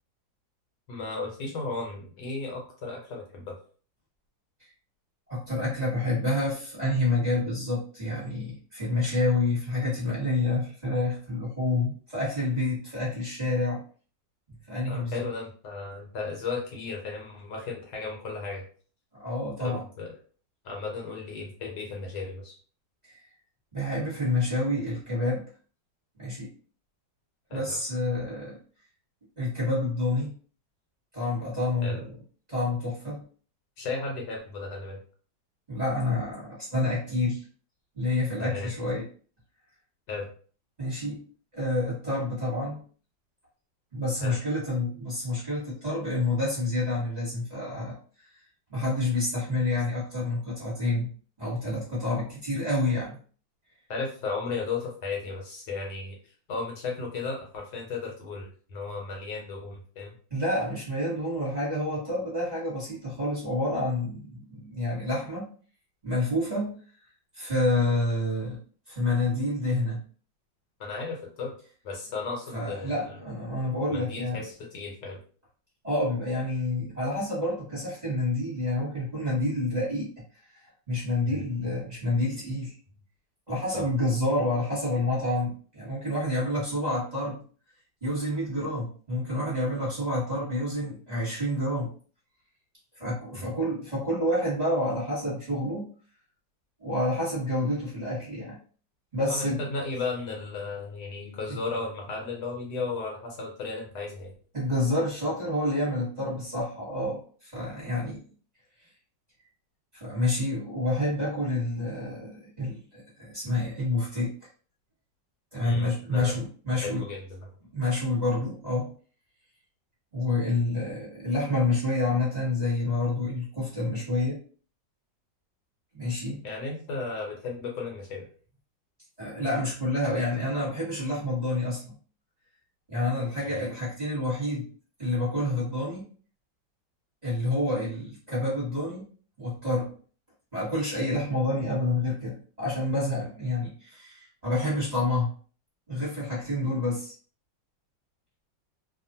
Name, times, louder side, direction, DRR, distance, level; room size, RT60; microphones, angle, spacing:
voice 1, 0.9-3.5 14.9-18.7 19.6-20.1 20.6-22.5 27.5-27.8 31.8-32.0 33.8-35.0 38.4-38.7 40.1-40.3 44.2-44.4 53.9-56.2 56.5-60.1 70.8-71.5 71.8-73.0 73.9-75.2 81.2-81.4 83.7-83.8 93.3-93.5 99.3-104.3 115.6-116.3 116.8-117.4 126.4-128.2 133.4-133.6, left 4 dB, 70° left, 0 dB, 1.2 m, -35 dB
voice 2, 5.3-13.8 14.7-15.3 19.2-19.8 23.0-23.2 23.7-25.5 26.2-26.5 27.5-28.6 29.4-30.3 31.1-32.1 32.5-33.2 35.7-37.4 37.9-39.0 40.8-41.2 41.5-42.8 43.9-48.0 48.7-51.1 51.4-53.2 60.3-65.5 66.0-66.7 67.3-68.6 68.9-70.0 72.5-74.4 75.8-80.1 80.9-82.8 83.5-87.4 88.0-91.9 92.9-95.8 96.8-98.6 99.1-99.6 101.5-101.6 104.5-108.2 109.9-114.3 115.5-117.1 117.7-118.9 120.1-124.4 125.9-126.4 129.2-131.9 132.9-134.7 135.0-136.0 137.2-139.0 139.4-139.9 140.5-145.3 145.9-147.1, left 2 dB, 25° right, -9 dB, 1.2 m, -28 dB
2.8 x 2.4 x 2.7 m, 0.42 s
omnidirectional pair, 2.0 m